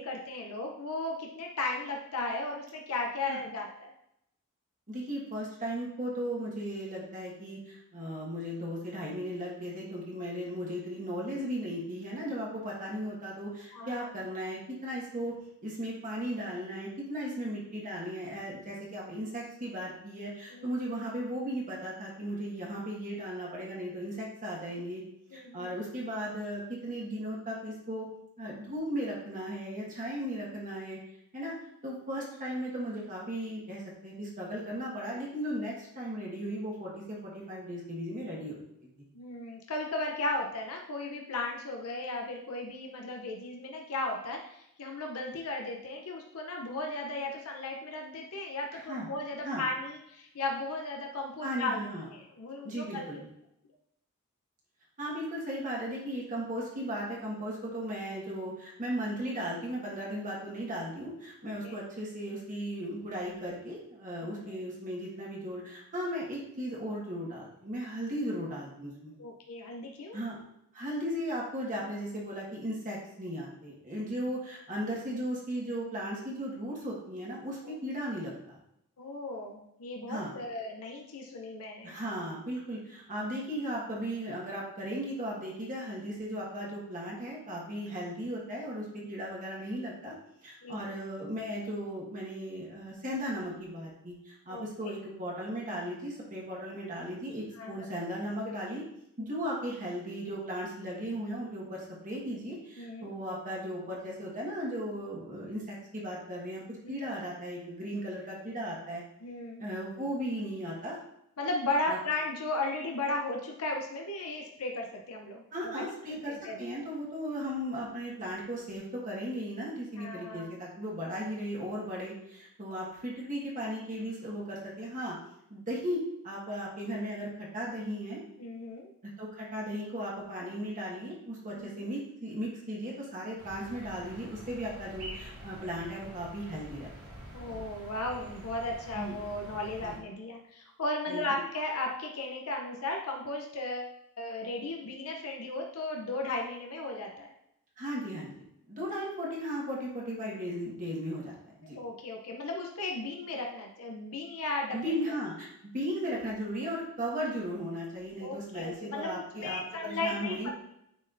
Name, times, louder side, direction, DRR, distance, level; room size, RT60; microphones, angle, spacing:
voice 1, 0.0-3.9 13.7-14.1 20.5-20.7 25.3-25.7 32.1-32.2 39.1-51.8 52.1-53.0 61.6-61.8 64.2-64.6 69.2-70.2 77.6-77.7 79.0-82.0 89.0-89.1 90.6-90.8 94.5-94.9 97.5-97.9 102.8-103.1 106.8-106.9 109.2-109.6 111.4-116.2 116.4-116.6 120.0-120.5 128.4-128.9 131.5-131.9 137.3-147.3 151.7-154.9 158.2-160.5, left 2 dB, 75° left, 1 dB, 0.7 m, -36 dB
voice 2, 4.9-15.3 15.6-25.0 25.3-28.1 28.4-31.0 31.3-31.5 31.8-38.6 48.7-49.1 49.4-49.6 51.4-52.1 52.6-53.3 55.0-69.1 70.1-70.4 70.7-78.6 80.1-80.3 81.8-90.1 90.4-98.8 99.2-109.0 109.6-111.0 111.9-112.0 115.5-125.2 125.5-128.2 129.0-137.1 138.9-139.2 139.8-140.0 141.1-141.4 147.8-151.8 154.7-160.5, equal, 35° right, -4 dB, 1.5 m, -36 dB
sound 1, 133.4-140.0, equal, 75° right, 2.2 m, -47 dB
9.7 x 4.3 x 2.6 m, 0.79 s
head